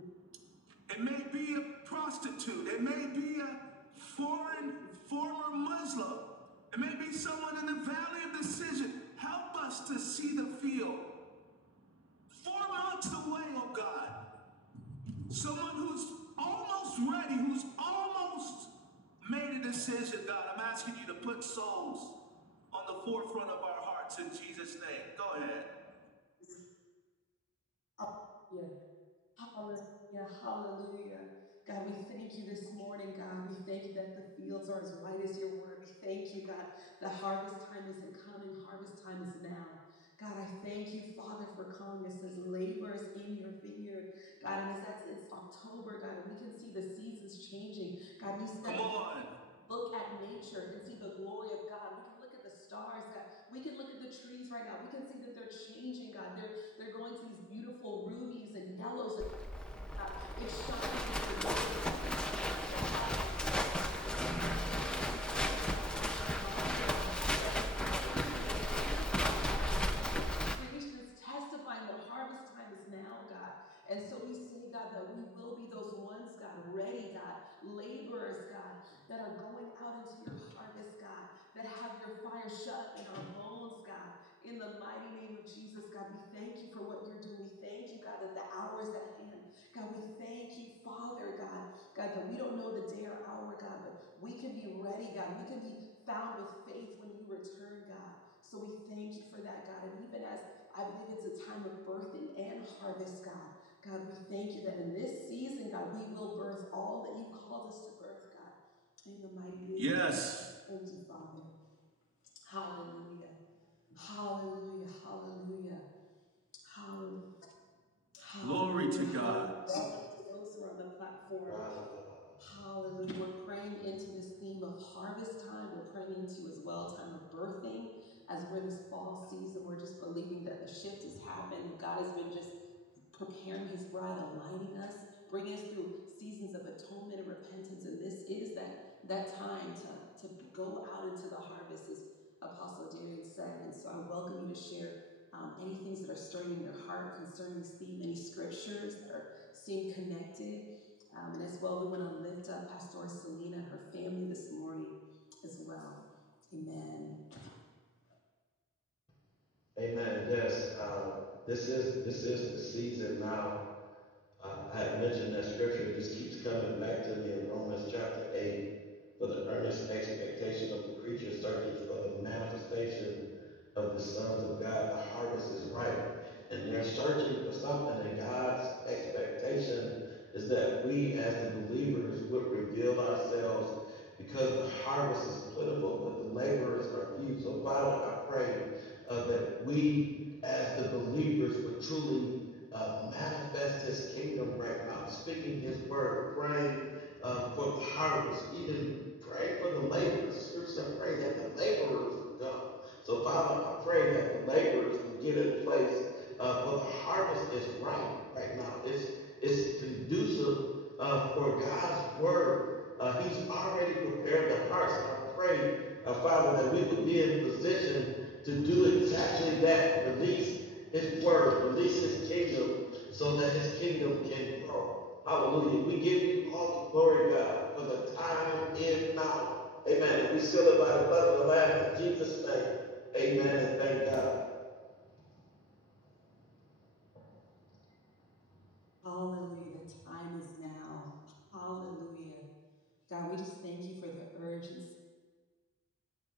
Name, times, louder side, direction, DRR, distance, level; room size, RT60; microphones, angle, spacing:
voice 1, 0.9-4.7 5.0-6.3 6.7-11.1 12.3-14.3 14.7-24.0 24.4-25.8 48.6-49.4 109.8-110.6 118.4-119.5, right 3 dB, 70° right, 3 dB, 1.1 m, -38 dB
voice 2, 29.4-29.8 30.1-31.3 31.7-48.8 49.7-59.2 60.0-98.1 98.4-100.4 100.7-108.5 109.0-109.9 110.7-111.5 112.4-113.4 113.9-115.8 116.6-117.5 118.1-121.8 122.4-132.5 133.1-135.0 135.3-138.7 139.0-142.0 142.4-144.9 145.3-155.0 155.4-156.0 156.5-157.5 239.0-241.1 241.5-242.4 243.1-244.9, left 2 dB, 70° left, -5 dB, 2.1 m, -44 dB
Livestock farm animals working animals, 59.2-70.5, equal, 5° left, 0.5 m, -35 dB
voice 3, 121.5-122.2 159.8-161.1 161.5-163.5 164.4-168.6 169.2-173.2 173.8-190.1 190.4-192.3 192.7-198.9 199.2-210.6 211.0-212.6 213.0-224.9 225.2-229.6 229.8-232.7 233.1-234.4 237.2-237.3, equal, 25° left, -5 dB, 3.6 m, -32 dB
17.0 x 10.5 x 2.4 m, 1.5 s
head